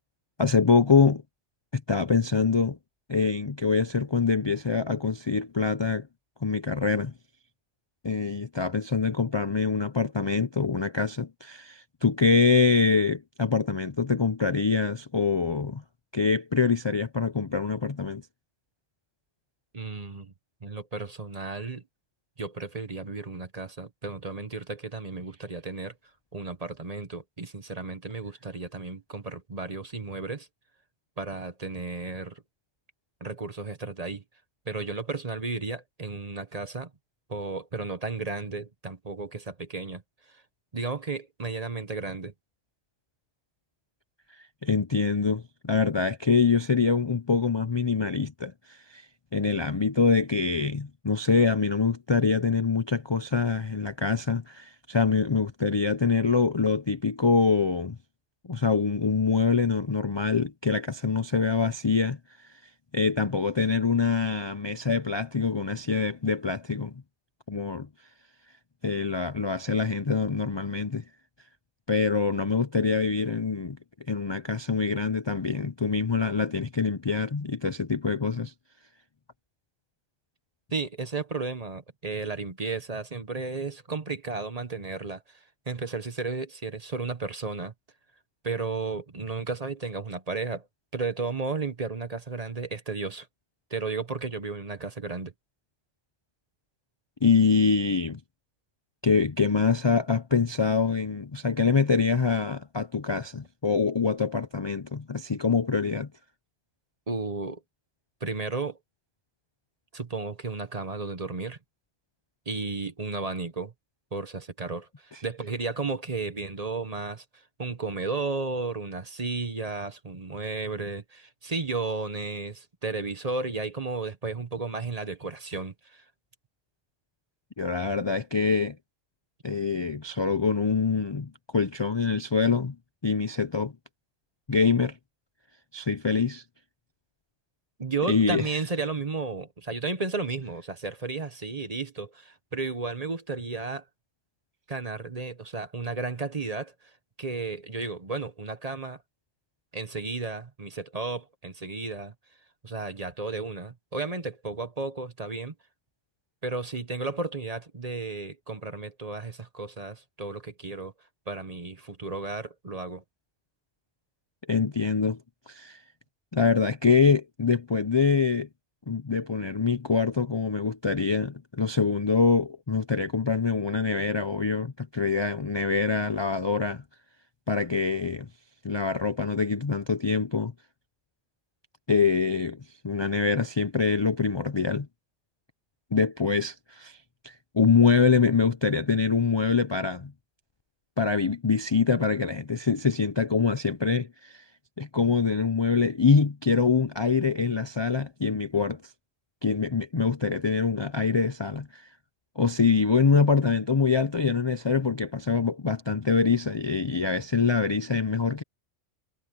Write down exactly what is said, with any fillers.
Hace poco estaba pensando en qué voy a hacer cuando empiece a, a conseguir plata con mi carrera. Eh, y estaba pensando en comprarme un apartamento o una casa. ¿Tú qué apartamento te comprarías o qué priorizarías para comprar un apartamento? Mm, en lo personal, yo preferiría vivir en una casa, pero no te voy a mentirte que también me gustaría tener un apartamento y sinceramente me gustaría también comprar varios inmuebles para tener recursos extras de ahí. Pero yo en lo personal viviría en una casa, o, pero no tan grande, tampoco que sea pequeña. Digamos que medianamente grande. Entiendo. La verdad es que yo sería un, un poco más minimalista en el ámbito de que, no sé, a mí no me gustaría tener muchas cosas en la casa. O sea, me, me gustaría tener lo, lo típico, o sea, un, un mueble no- normal, que la casa no se vea vacía. Eh, tampoco tener una mesa de plástico con una silla de, de plástico, como eh, la- lo hace la gente no- normalmente. Pero no me gustaría vivir en, en una casa muy grande también. Tú mismo la, la tienes que limpiar y todo ese tipo de cosas. Sí, ese es el problema. Eh, la limpieza siempre es complicado mantenerla, en especial si eres, si eres solo una persona, pero nunca sabes si tengas una pareja. Pero de todos modos, limpiar una casa grande es tedioso. Te lo digo porque yo vivo en una casa grande. Y ¿qué, qué más ha- has pensado en, o sea, qué le meterías a, a tu casa o, o a tu apartamento, así como prioridad? Uh, Primero, supongo que una cama donde dormir y un abanico por si hace calor. Después iría como que viendo más un comedor, unas sillas, un mueble, sillones, televisor y ahí como después un poco más en la decoración. Yo la verdad es que eh, solo con un colchón en el suelo y mi setup gamer soy feliz. Yo Y también sería lo mismo, o sea, yo también pienso lo mismo, o sea, ser feliz así y listo, pero igual me gustaría ganar de, o sea, una gran cantidad que yo digo, bueno, una cama enseguida, mi setup enseguida, o sea, ya todo de una. Obviamente, poco a poco está bien, pero si tengo la oportunidad de comprarme todas esas cosas, todo lo que quiero para mi futuro hogar, lo hago. entiendo. La verdad es que después de, de poner mi cuarto como me gustaría, lo segundo, me gustaría comprarme una nevera, obvio, las prioridades, nevera, lavadora, para que lavar ropa no te quite tanto tiempo. Eh, una nevera siempre es lo primordial. Después, un mueble, me, me gustaría tener un mueble para, para vi- visita, para que la gente se, se sienta cómoda. Siempre es como tener un mueble y quiero un aire en la sala y en mi cuarto. Que me, me- me gustaría tener un a- aire de sala. O si vivo en un apartamento muy alto, ya no es necesario porque pasa ba- bastante brisa y, y a veces la brisa es mejor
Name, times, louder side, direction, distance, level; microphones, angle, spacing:
voice 1, 0.4-1.2 1.7-2.8 3.1-6.1 6.4-7.1 8.0-15.8 16.1-18.2 44.6-49.1 49.3-58.0 58.4-62.2 62.9-66.9 67.5-67.9 68.8-71.0 71.9-73.8 74.1-78.5 97.2-98.2 99.0-106.1 127.6-128.8 129.4-132.8 133.0-133.7 134.5-135.0 135.7-136.4 138.1-138.5 164.5-165.2 165.5-165.8 166.3-168.5 168.9-176.8 177.5-178.3 178.6-180.5 181.9-182.6 182.8-184.9 185.9-187.0 187.2-190.1 191.0-194.4 194.8-198.8 199.4-201.8 202.4-208.4, left 5 dB, 30° left, 0.5 m, -24 dB
voice 2, 19.7-20.3 20.6-21.8 22.4-25.9 26.3-30.5 31.2-32.4 33.2-34.2 34.6-36.9 37.3-40.4 40.7-42.3 80.7-87.7 88.4-90.7 90.9-93.3 93.7-95.3 107.1-107.6 108.2-108.8 109.9-111.6 112.4-113.7 114.1-126.0 137.8-143.9 144.7-149.0 149.7-152.1 152.6-155.5 156.4-160.9 161.3-163.0, right 3 dB, 35° right, 1.2 m, -33 dB
omnidirectional pair, 1.2 m